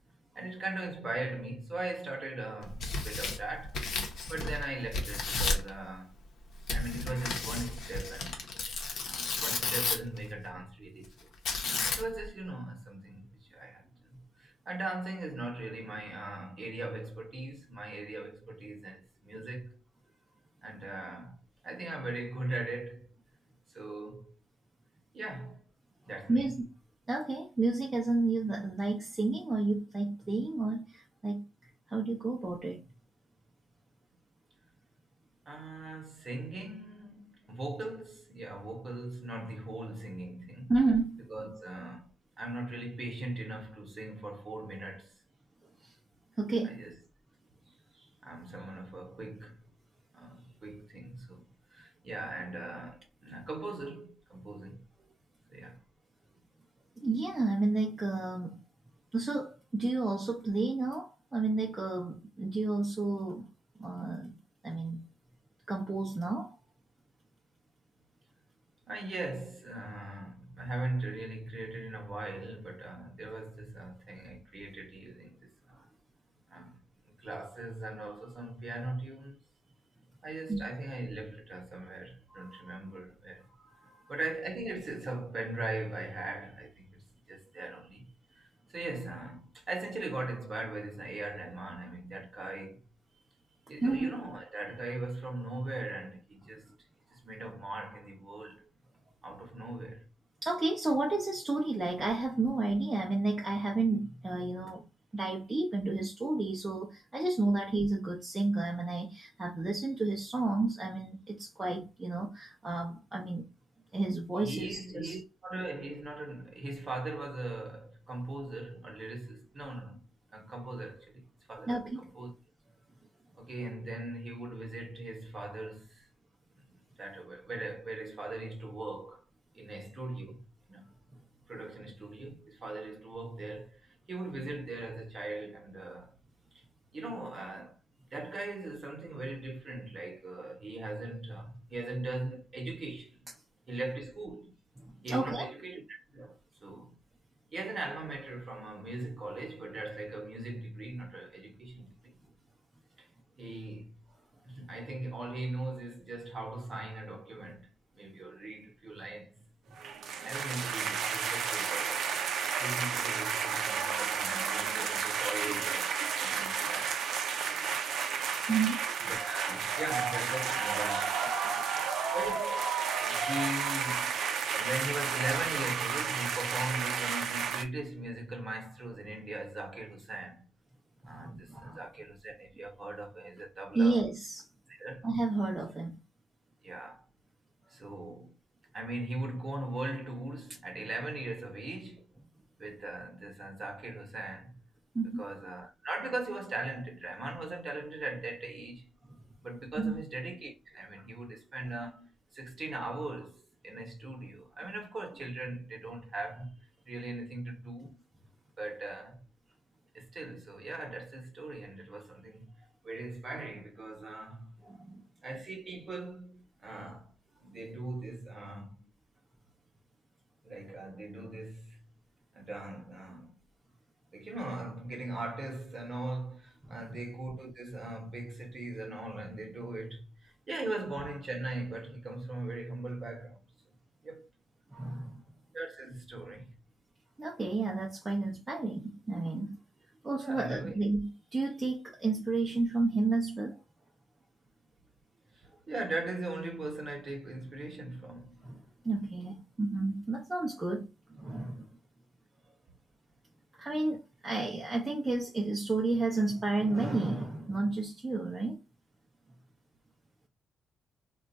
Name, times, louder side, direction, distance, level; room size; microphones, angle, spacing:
voice 1, 0.3-3.8 4.3-6.1 6.7-8.4 9.1-11.3 11.9-19.8 20.6-23.1 23.7-24.3 25.1-25.6 26.1-26.6 35.5-40.7 41.3-42.1 42.4-45.1 46.6-47.0 47.9-49.6 50.1-51.4 51.7-54.8 55.5-55.8 68.9-75.8 76.5-76.8 77.1-79.4 80.2-83.5 84.1-92.8 93.7-96.7 97.1-98.7 99.2-100.1 114.4-120.1 120.3-122.3 123.3-126.1 126.5-129.2 129.5-130.9 131.5-136.2 136.5-136.6 136.9-137.8 138.1-143.2 143.7-144.5 145.0-147.0 147.5-152.2 153.0-153.1 153.4-154.0 154.4-159.5 159.9-162.2 162.6-167.0 169.0-171.2 171.5-174.2 174.5-180.4 181.0-184.0 184.7-185.1 186.6-187.0 187.7-188.3 188.7-192.1 192.6-194.6 195.2-198.9 199.4-208.0 208.6-209.2 209.9-214.6 215.2-217.1 217.4-218.9 220.4-221.9 222.3-223.4 224.1-233.4 234.0-234.3 235.5-236.6 240.2-240.8 245.3-248.4, right 2 dB, 30° right, 0.9 m, -40 dB
Tearing, 2.6-4.6 4.9-5.7 6.7-10.2 11.5-12.3, left 3 dB, 75° left, 0.8 m, -33 dB
voice 2, 27.1-31.4 31.9-32.8 40.7-41.2 45.8-45.9 46.4-46.8 57.0-58.6 59.1-63.5 63.8-64.4 64.6-65.0 65.7-66.6 80.5-80.6 82.5-82.6 83.6-84.1 93.8-94.1 100.4-104.8 105.1-113.5 113.9-115.2 121.7-122.0 144.8-145.5 168.5-168.8 181.0-181.8 183.7-184.4 185.0-186.0 194.9-195.2 199.8-200.0 214.7-215.0 234.7-235.2 237.2-239.6 240.0-243.5 248.4-248.6 248.8-250.9 251.2-251.7 253.6-258.6, right 3 dB, 15° right, 0.5 m, -31 dB
sound 1, 159.8-177.6, right 7 dB, 85° right, 0.5 m, -32 dB
2.4 x 2.2 x 3.9 m
wide cardioid pair, 170°, 0 cm